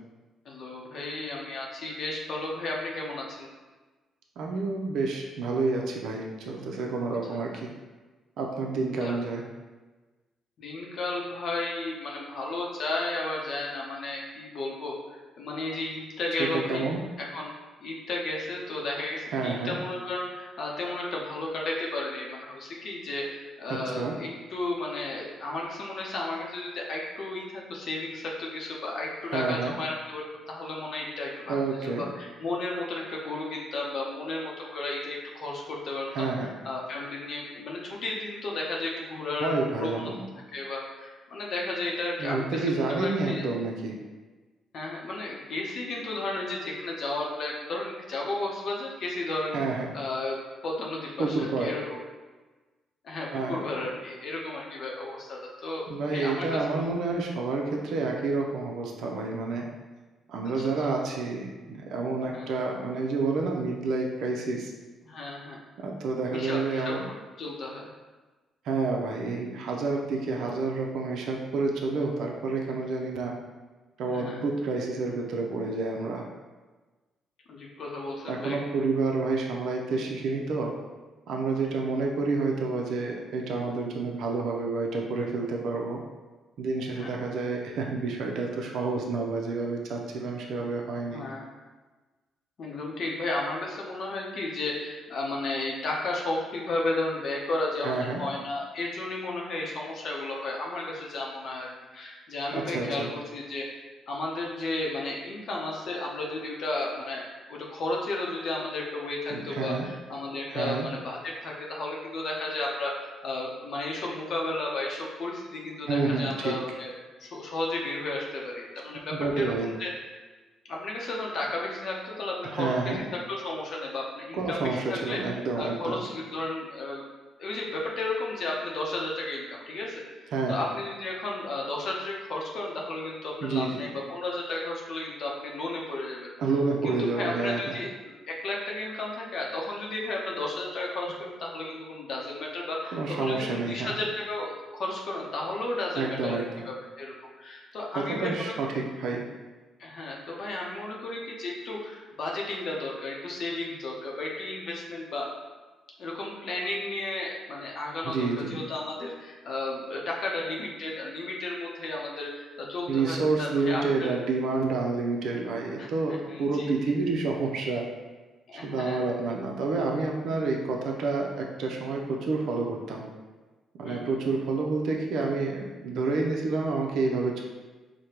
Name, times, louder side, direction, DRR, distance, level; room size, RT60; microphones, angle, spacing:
voice 1, 0.4-3.5 9.0-9.2 10.6-16.9 17.2-17.5 17.8-40.1 40.5-43.4 44.7-49.6 49.9-50.4 50.6-52.0 53.0-56.8 62.2-62.6 65.0-65.6 66.3-66.9 67.4-67.9 74.1-74.4 77.5-78.6 87.0-87.1 91.1-91.5 92.6-103.6 104.1-116.9 117.2-119.9 120.7-125.2 125.6-127.0 127.4-136.3 136.8-148.8 149.8-155.3 156.0-164.1 165.8-165.9 166.3-166.8 168.5-169.0 173.8-174.2, left 2 dB, 60° left, -2 dB, 0.6 m, -33 dB
voice 2, 4.4-7.7 8.4-9.4 16.4-17.0 19.3-19.7 23.7-24.1 29.3-29.7 31.5-32.1 36.1-36.5 39.4-40.2 42.2-44.0 49.5-49.9 51.2-51.7 53.3-53.6 55.9-59.7 60.3-64.7 65.8-67.1 68.6-73.3 74.0-76.2 78.3-80.7 81.3-86.0 86.6-91.2 97.8-98.2 102.5-103.1 109.3-109.9 110.5-110.9 115.9-116.6 119.1-119.7 122.5-123.0 124.3-126.0 130.3-130.6 133.4-133.8 136.4-137.6 142.9-143.9 146.0-146.5 147.9-149.2 158.0-158.6 162.9-167.9 168.6-173.1 173.8-177.4, right 3 dB, 75° right, 0 dB, 0.5 m, -29 dB
4.9 x 2.1 x 2.9 m, 1.3 s
cardioid pair, 90°, 0 cm